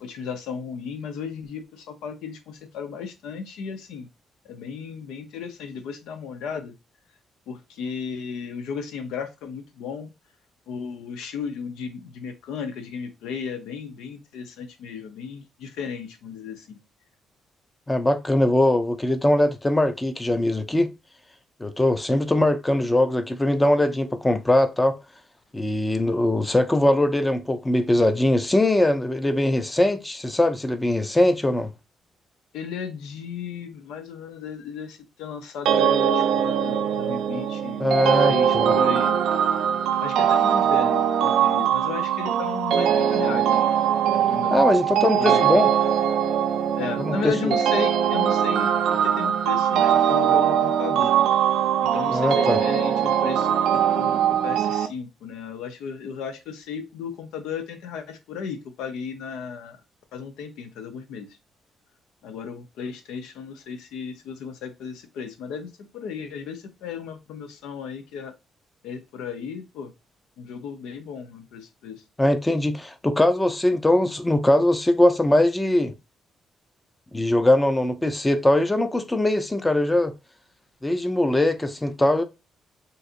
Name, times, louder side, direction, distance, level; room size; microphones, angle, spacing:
voice 1, 0.0-4.1 4.4-6.7 7.5-10.1 10.7-16.8 32.5-37.9 38.2-39.1 39.4-39.6 40.0-43.6 44.1-44.6 45.1-45.5 46.8-51.1 51.8-59.8 60.1-61.3 62.2-68.3 68.8-69.9 70.4-72.0, left 6 dB, 90° left, 0.6 m, -35 dB
voice 2, 17.9-20.9 21.6-25.0 25.5-31.7 37.8-38.8 44.5-45.7 47.0-47.6 52.1-52.6 72.2-75.9 77.1-80.1 80.8-82.2, left 1 dB, 15° left, 0.5 m, -21 dB
sound 1, 35.7-54.9, right 9 dB, 80° right, 0.5 m, -21 dB
3.8 x 2.7 x 2.5 m
cardioid pair, 90°, 0 cm